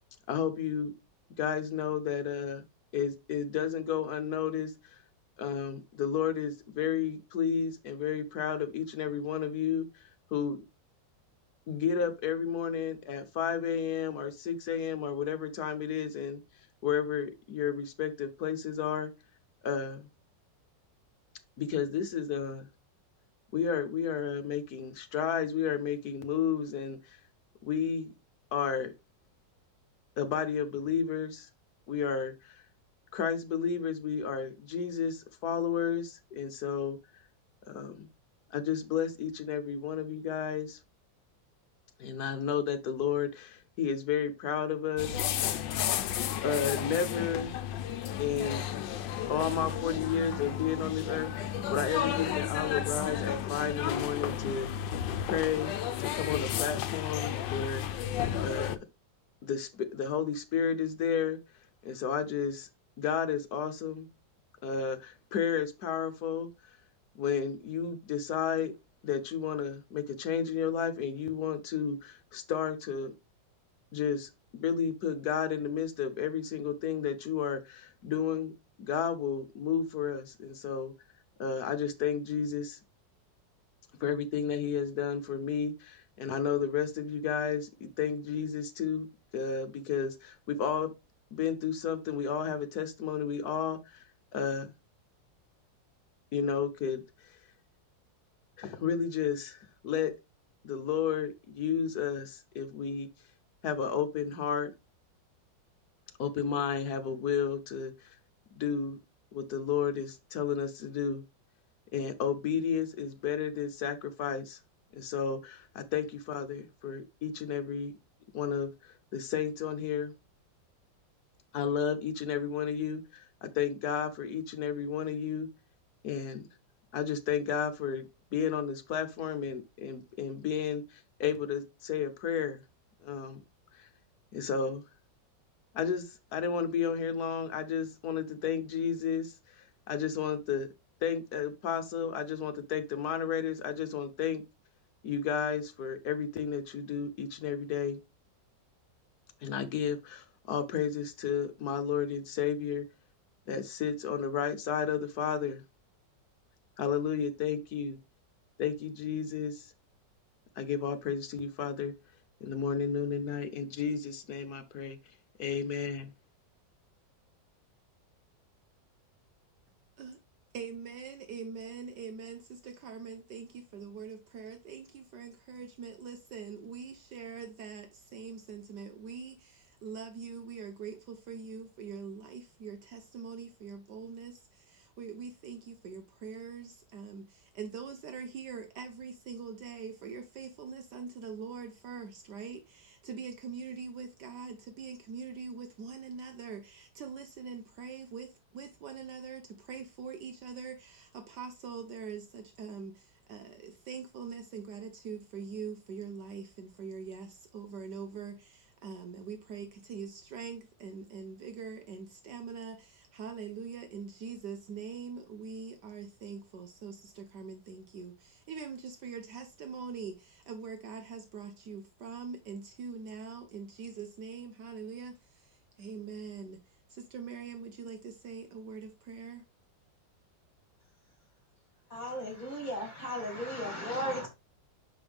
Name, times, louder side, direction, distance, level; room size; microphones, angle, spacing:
voice 1, 0.3-0.9 1.4-2.6 2.9-4.7 5.4-9.9 10.3-10.6 11.7-16.4 16.8-19.1 19.6-20.1 21.6-22.7 23.5-27.0 27.6-28.1 28.5-28.9 30.2-31.5 31.9-32.5 33.1-37.0 37.7-38.1 38.5-40.8 42.0-45.3 46.4-47.5 48.2-48.6 49.3-54.7 55.3-55.7 56.0-58.1 58.4-58.8 59.4-61.4 61.8-62.7 63.0-64.1 64.6-66.5 67.2-68.7 69.0-73.1 73.9-78.5 78.8-80.9 81.4-82.8 84.0-89.1 89.3-90.9 91.3-94.0 94.3-94.7 96.3-97.0 98.6-100.1 100.6-103.1 103.6-104.7 106.2-107.9 108.5-109.0 109.3-111.2 111.9-114.6 114.9-117.9 118.3-118.7 119.1-120.1 121.5-125.5 126.0-126.4 126.9-130.8 131.2-132.6 133.0-133.4 133.8-133.9 134.3-134.8 135.7-139.3 139.9-140.7 141.0-144.4 145.0-148.0 149.4-152.8 153.5-155.6 156.8-158.0 158.6-159.7 160.6-161.9 162.4-165.0 165.4-166.1, left 7 dB, 60° left, 1.4 m, -32 dB
sound 1, 45.0-58.8, left 10 dB, 85° left, 1.3 m, -33 dB
voice 2, 170.5-226.6 226.9-229.4, right 6 dB, 70° right, 1.4 m, -43 dB
voice 3, 231.9-234.3, equal, 25° left, 3.0 m, -35 dB
6.0 x 5.4 x 3.4 m
omnidirectional pair, 2.0 m